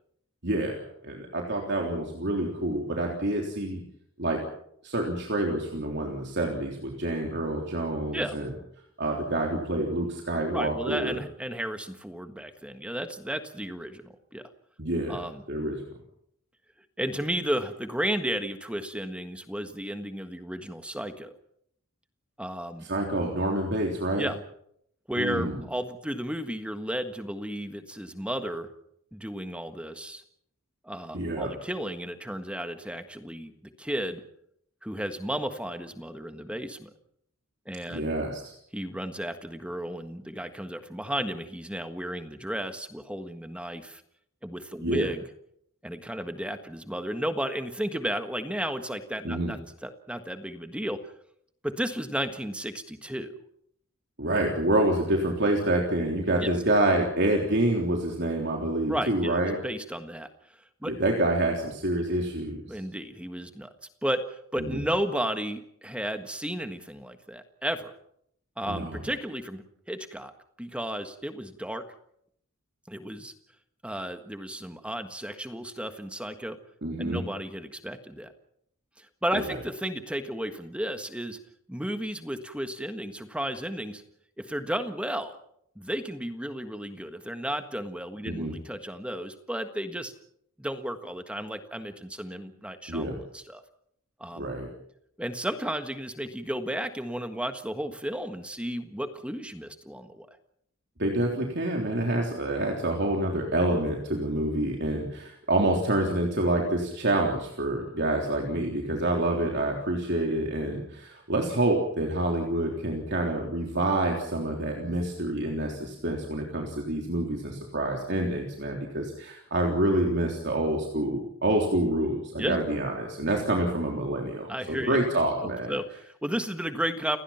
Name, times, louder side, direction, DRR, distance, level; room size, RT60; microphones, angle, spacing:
voice 1, 0.4-0.8 1.0-3.8 4.2-4.4 4.8-8.5 9.0-11.2 14.8-15.2 15.5-15.8 22.8-24.3 25.2-25.6 31.1-31.5 37.9-38.5 44.8-45.1 49.2-49.5 54.2-59.6 60.8-62.8 64.6-64.8 68.7-69.0 76.8-77.2 79.3-79.5 88.2-88.5 92.9-93.2 94.4-94.7 101.0-125.7, right 1 dB, 55° right, 0 dB, 3.5 m, -27 dB
voice 2, 10.5-14.5 15.1-15.4 17.0-21.3 22.4-22.9 24.2-24.4 25.1-28.7 29.1-30.2 30.8-34.2 34.8-36.9 37.6-38.1 38.7-44.0 44.4-45.2 45.8-51.1 51.6-53.4 56.4-56.5 58.9-60.3 60.8-60.9 62.7-63.7 64.0-67.9 68.6-70.3 70.6-71.8 72.9-73.3 73.8-76.6 77.0-78.3 79.0-81.4 81.7-84.0 84.4-85.4 85.7-90.1 90.6-93.6 94.2-94.5 95.2-100.4 122.4-122.6 124.5-125.0 125.4-127.2, right 1 dB, 5° right, 8 dB, 1.5 m, -33 dB
29.5 x 18.5 x 5.8 m, 0.71 s
head